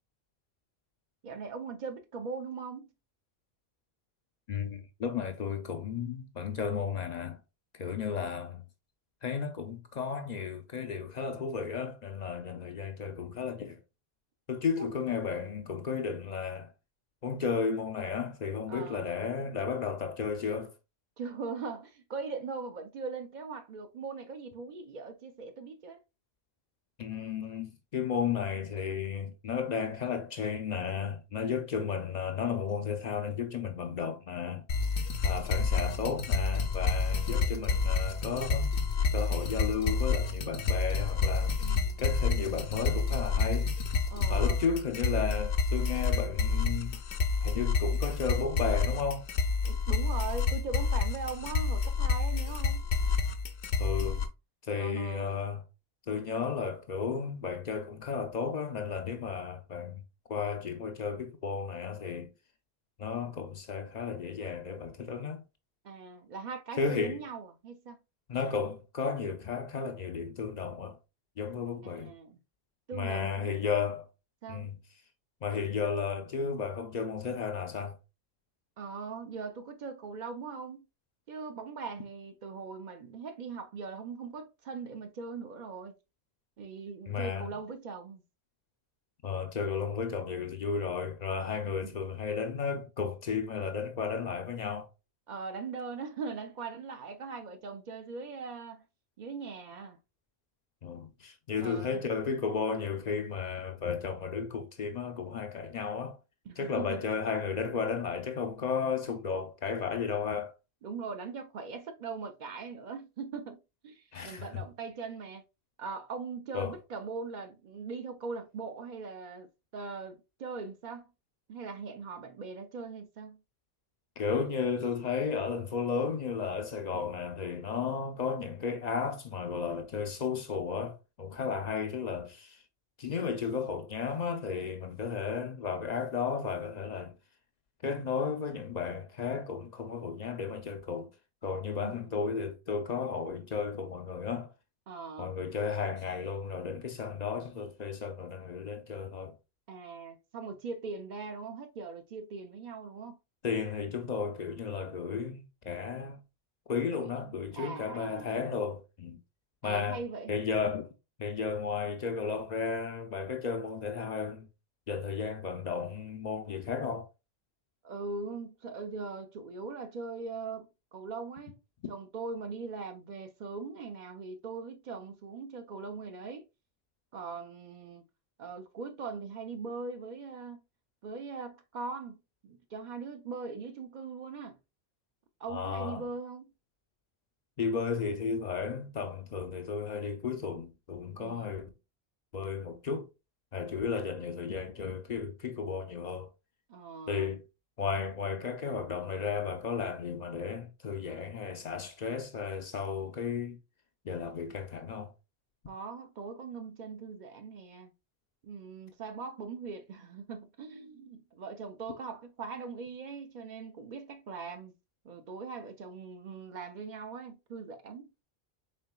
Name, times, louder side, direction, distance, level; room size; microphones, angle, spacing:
voice 1, 1.2-2.9 14.8-14.9 15.4-15.5 18.7-19.1 21.2-26.0 41.6-42.0 44.1-44.6 49.6-52.8 54.7-55.4 65.8-68.0 71.8-72.4 72.9-73.6 74.4-74.7 78.8-80.9 81.3-85.9 86.6-88.2 91.6-92.0 95.3-98.9 99.2-100.0 101.6-102.0 106.5-107.0 110.8-115.4 115.8-121.1 121.5-123.4 141.7-142.2 144.9-145.3 149.7-153.2 157.0-158.4 159.6-160.5 167.8-171.6 171.9-176.5 177.1-178.0 178.4-180.6 181.0-184.6 185.4-186.5 191.2-191.7 193.8-193.9 196.7-197.4 205.7-207.9 208.4-214.7 215.0-218.1, right 4 dB, 55° right, 0.7 m, -41 dB
voice 2, 4.5-7.4 7.7-8.7 9.2-13.8 14.5-16.7 17.2-20.7 27.0-34.7 35.2-38.8 39.1-43.7 44.3-47.0 47.4-49.3 53.8-54.2 54.6-55.6 56.1-60.0 60.3-62.3 63.0-65.4 66.8-67.2 68.3-71.0 71.4-72.1 72.9-74.1 74.5-74.8 75.4-78.0 87.1-87.5 89.2-94.9 100.8-106.2 106.6-110.5 114.1-114.6 116.5-116.8 124.2-132.6 133.0-137.1 137.8-141.1 141.4-144.5 145.2-149.4 153.4-156.2 156.7-159.2 159.6-160.0 160.3-160.9 161.2-164.5 164.9-167.1 185.5-186.0 187.6-191.7 192.3-193.1 193.5-196.3 197.1-197.4 197.8-203.6 204.0-205.1, left 6 dB, 55° left, 0.5 m, -34 dB
sound 1, 34.7-54.3, left 4 dB, 85° left, 0.9 m, -29 dB
4.2 x 3.7 x 2.2 m
omnidirectional pair, 1.1 m